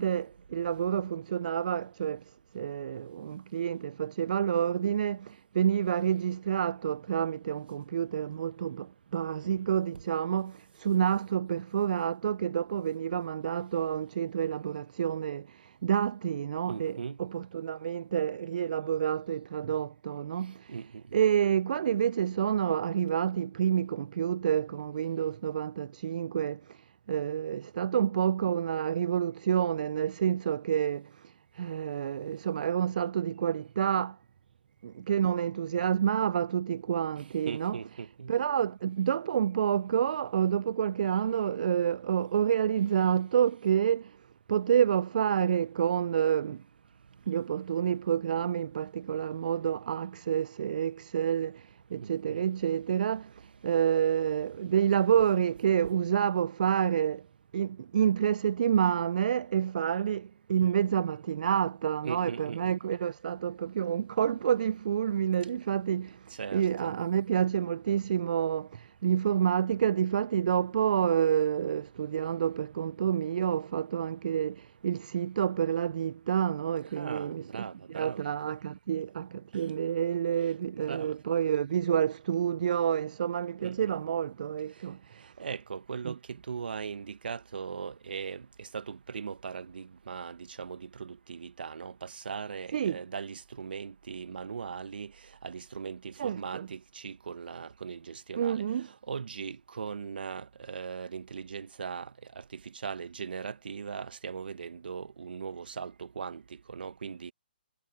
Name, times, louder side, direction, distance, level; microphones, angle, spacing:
voice 1, 0.0-20.8 21.1-34.2 34.8-37.8 38.3-44.2 44.5-46.6 47.3-57.3 57.5-85.2 86.0-86.1 92.7-93.0 96.2-96.7 98.4-98.9, right 9 dB, 50° right, 0.4 m, -28 dB
voice 2, 16.6-17.2 20.7-21.2 37.2-38.3 52.0-52.4 62.0-62.8 66.3-66.9 76.8-78.2 79.5-79.7 80.7-81.2 83.6-84.0 85.2-107.3, right 6 dB, 65° right, 1.4 m, -39 dB
hypercardioid pair, 145°, 6 cm